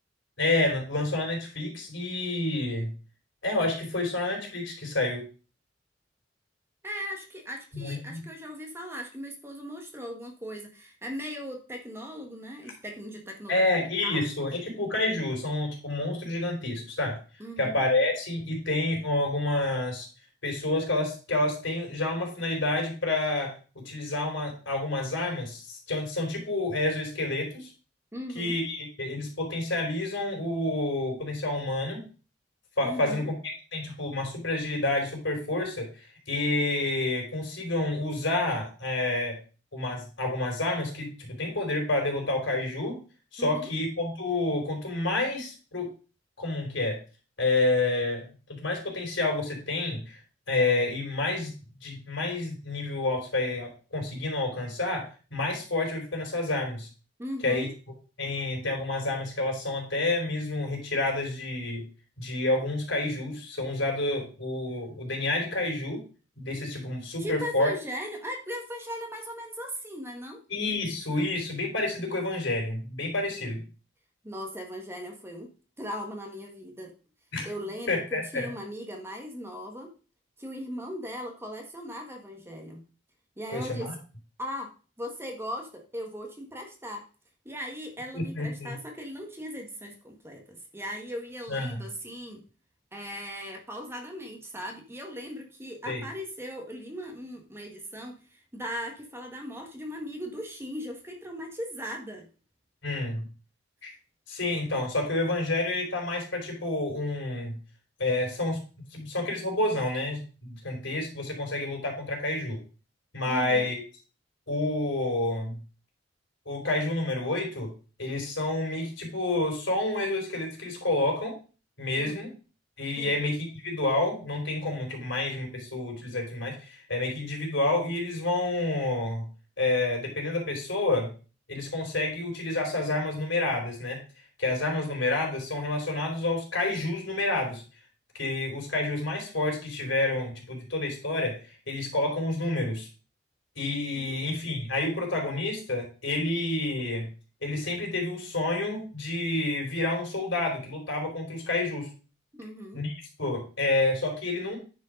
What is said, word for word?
É, lançou na Netflix e. É, eu acho que foi só na Netflix que saiu. É, acho que, acho que, acho que eu já ouvi falar, acho que meu esposo mostrou alguma coisa. É meio tecnólogo, né? Esse técnico de tecnologia É, e tal. isso. É tipo kaiju, são tipo monstros gigantescos, sabe? Que Uhum. aparecem e tem algumas pessoas que elas, que elas têm já uma finalidade para utilizar uma, algumas armas, são, são tipo exoesqueletos, Uhum. que eles potencializam o potencial humano, fa- fazendo com Uhum. que eles tenham tipo, uma super agilidade, super força e consigam usar é, umas, algumas armas que tipo, têm poder para derrotar o Kaiju, só Uhum. que quanto, quanto mais pro, como que é? É, quanto mais potencial você tem é, e mais, de, mais nível alto você vai conseguindo alcançar, mais forte vai ficando essas armas. Que aí Uhum. tipo, tem, tem algumas armas que elas são até mesmo retiradas de de alguns kaijus. São usados o, o D N A de kaiju, desses tipo um Tipo super forte. Evangelho. É, o Evangelho é mais ou menos assim, não é não? Isso, isso, bem parecido com o Evangelho, bem parecido. Nossa, Evangelho foi um trauma na minha vida. Eu lembro que eu tinha uma amiga mais nova que o irmão dela colecionava Evangelho. E aí ela disse: Colecionar? Ah, você gosta? Eu vou te emprestar. E aí ela me emprestava, só que ele não tinha as edições completas. E aí eu ia lendo Ah, assim, é, pausadamente, sabe? E eu lembro que sei. apareceu, eu li uma, um- uma edição da que fala da morte de um amigo do Shinji. Eu fiquei traumatizada. Hum. Sim, então, só que o Evangelho ele tá mais pra tipo um. É, são, os- são aqueles robozão, né? Gigantescos que você consegue lutar contra Kaiju. Mas Uhum, o. O Kaiju número oito eles são meio que tipo só um exoesqueleto que eles colocam uhum, mesmo, e é meio uhum, que individual, não tem como tipo, mais de uma pessoa utilizar e tudo mais, é meio que individual, e eles vão, é, dependendo da pessoa, eles conseguem utilizar essas armas numeradas, né? Que as armas numeradas são relacionadas aos Kaijus numerados. Porque os kaijus mais fortes que tiveram, tipo, de toda a história, eles colocam os números. E, uhum, enfim, aí o protagonista, ele, ele sempre teve o sonho de virar um soldado que lutava contra os kaijus. uhum. Nisso, é, só que ele não.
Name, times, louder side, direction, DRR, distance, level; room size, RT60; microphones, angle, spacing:
voice 1, 0.4-2.9 3.4-5.3 7.7-8.2 13.5-17.2 17.6-20.1 20.4-27.7 28.3-32.0 32.8-39.4 39.7-43.0 43.3-45.9 46.4-47.0 47.4-50.2 50.5-51.5 51.8-56.9 57.4-57.7 58.2-61.8 62.2-66.0 66.4-67.7 70.5-73.6 77.3-77.5 77.9-78.5 83.5-83.9 88.1-88.7 91.5-91.8 95.8-96.0 102.8-103.2 103.8-103.9 104.3-107.6 108.0-108.6 108.9-112.6 113.1-113.8 114.5-115.6 116.5-117.7 118.0-121.4 121.8-122.3 122.8-129.2 129.6-131.1 131.5-134.0 134.4-137.6 138.1-141.4 141.7-142.9 143.6-147.1 147.4-151.9 152.7-152.9 153.2-154.6, left 2 dB, 80° left, 1 dB, 4.1 m, -29 dB
voice 2, 6.8-14.2 17.4-17.8 28.1-28.6 32.8-33.3 43.4-43.7 57.2-57.7 67.2-70.4 74.2-75.5 75.8-77.0 77.4-79.9 80.4-82.8 83.4-84.0 84.4-84.7 85.0-87.1 87.4-92.4 92.9-102.3 113.3-113.7 122.0-122.2 123.0-123.2 143.9-144.1 152.3-152.8, equal, 15° right, 3 dB, 1.5 m, -38 dB
9.9 x 5.2 x 5.2 m, 0.35 s
head